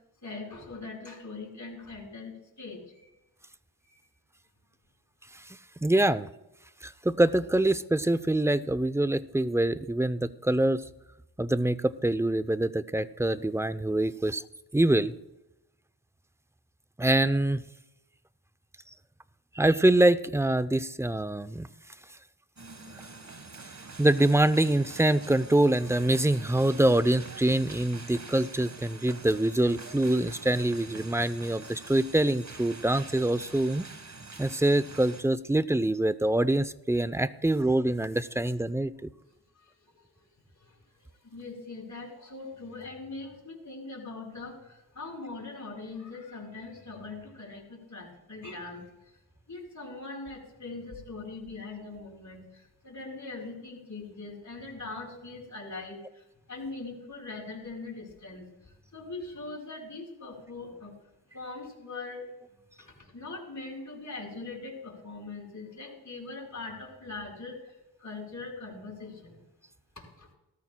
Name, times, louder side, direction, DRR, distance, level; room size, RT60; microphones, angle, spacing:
voice 1, 0.2-3.1 3.8-4.0 40.6-40.7 41.2-48.9 49.5-56.2 56.5-58.5 58.9-60.9 61.3-62.3 62.8-67.7 68.0-69.4 70.0-70.4, left 3 dB, 40° left, -5 dB, 4.3 m, -41 dB
voice 2, 5.8-6.3 6.8-10.9 11.4-14.4 14.7-15.2 17.0-17.7 19.6-21.7 24.0-33.9 34.4-39.1, right 1 dB, 5° right, 14 dB, 0.5 m, -25 dB
sound 1, 22.6-35.2, right 3 dB, 40° right, 1.5 m, -46 dB
18.5 x 13.5 x 2.3 m, 0.94 s
cardioid pair, 45°, 41 cm